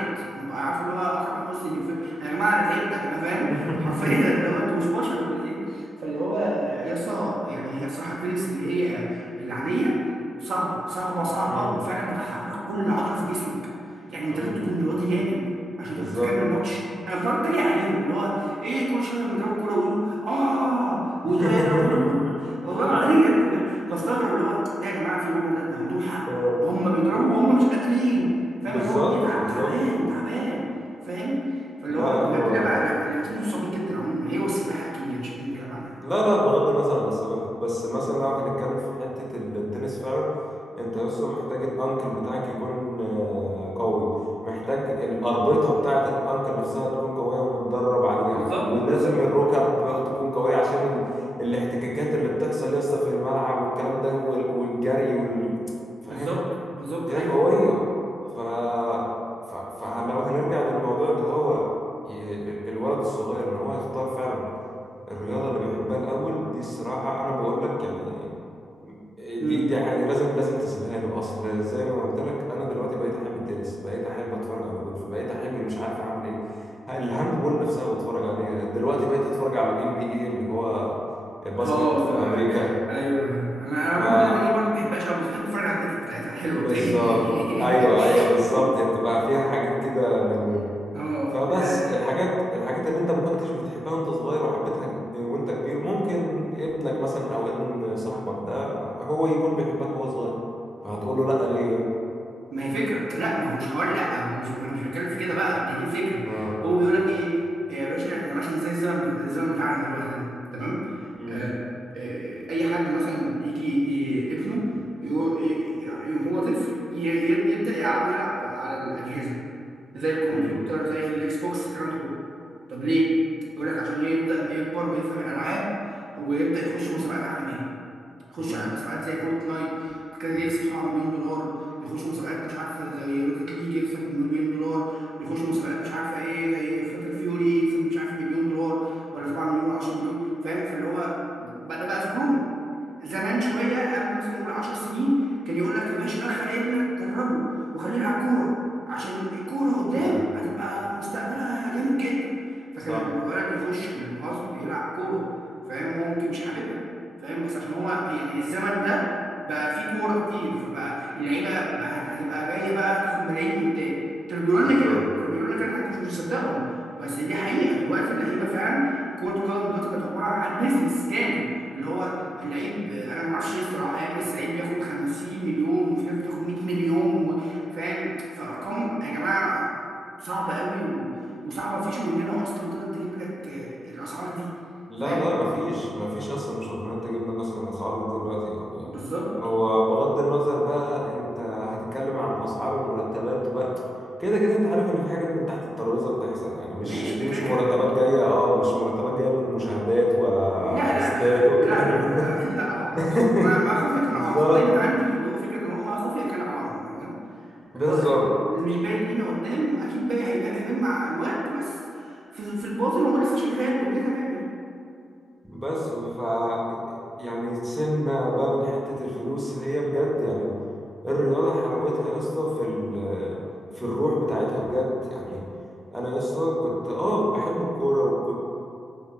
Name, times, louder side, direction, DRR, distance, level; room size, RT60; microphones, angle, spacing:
voice 1, 0.0-10.0 10.4-13.6 14.1-15.4 15.8-22.3 22.6-26.2 26.6-28.3 28.6-30.6 31.0-31.4 31.8-35.9 48.3-49.2 56.1-56.4 56.7-57.4 69.4-69.7 81.6-88.2 88.6-88.7 90.9-91.9 102.5-107.4 107.7-110.9 111.3-111.6 111.9-114.7 115.0-119.4 119.9-122.1 122.7-123.1 123.6-125.7 126.1-127.6 128.3-131.5 131.8-142.4 143.0-148.5 148.9-152.3 152.7-155.2 155.7-156.8 157.2-159.1 159.4-164.0 164.3-179.7 180.2-184.5 185.0-185.3 188.8-189.3 196.8-197.6 200.6-203.0 203.4-207.2 207.7-208.2 208.5-214.4, right 1 dB, 80° right, -4 dB, 0.4 m, -26 dB
voice 2, 16.0-16.3 21.4-22.2 23.9-24.0 26.3-26.6 28.7-29.7 31.9-32.7 36.0-40.3 40.8-44.1 44.4-51.0 51.4-55.6 56.0-56.4 57.1-57.9 58.4-59.1 59.5-61.7 62.0-64.4 65.1-68.3 68.8-76.4 76.9-80.9 81.4-81.7 82.1-82.7 84.0-84.4 86.6-87.2 87.6-90.7 91.3-100.3 100.8-101.8 106.3-106.6 111.1-111.4 120.3-120.6 128.4-128.7 150.0-150.2 152.9-153.0 164.8-165.0 184.9-188.9 189.4-193.7 194.2-202.0 202.3-202.6 203.0-203.5 204.0-204.6 207.7-208.3 215.4-220.5 221.0-223.4 223.8-225.4 225.9-228.3, equal, ahead, -5 dB, 0.5 m, -25 dB
2.1 x 2.1 x 3.4 m, 2.4 s
cardioid pair, 105°, 0 cm